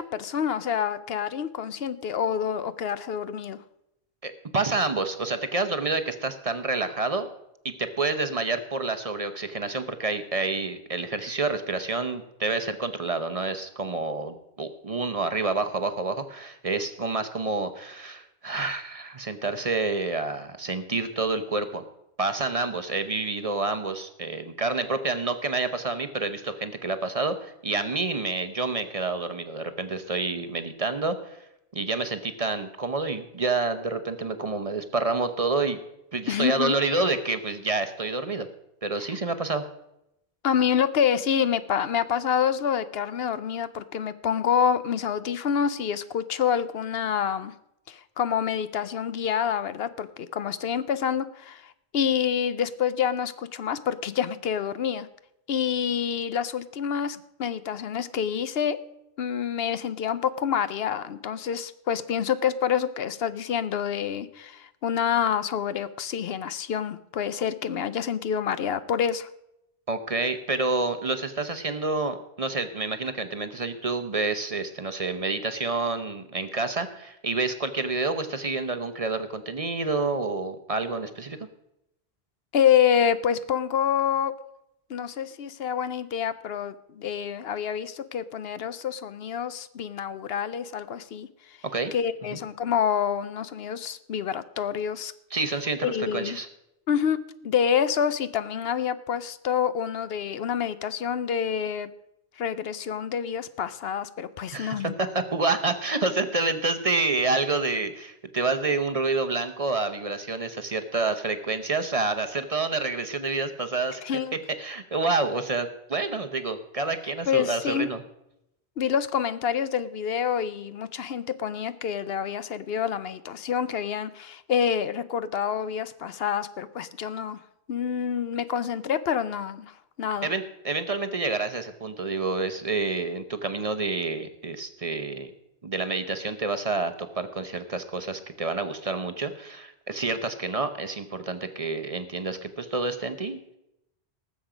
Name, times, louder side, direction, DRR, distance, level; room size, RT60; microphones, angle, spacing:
voice 1, 0.0-3.6 36.3-36.7 40.4-47.5 47.9-55.1 55.5-58.8 59.2-69.3 82.5-84.3 84.9-91.6 91.9-95.1 95.8-96.4 96.9-101.9 102.4-105.0 114.0-114.3 117.3-117.9 118.8-127.4 127.7-130.3, left 8 dB, 70° left, 14 dB, 0.9 m, -27 dB
voice 2, 4.2-7.3 7.6-21.8 22.2-31.4 31.7-35.8 36.1-38.5 38.8-39.6 69.9-81.4 91.7-91.9 92.3-92.4 95.3-96.5 104.5-114.0 114.6-118.0 130.2-135.3 135.6-143.6, right 3 dB, 35° right, 9 dB, 0.9 m, -28 dB
19.0 x 7.3 x 5.0 m, 0.84 s
omnidirectional pair, 1.1 m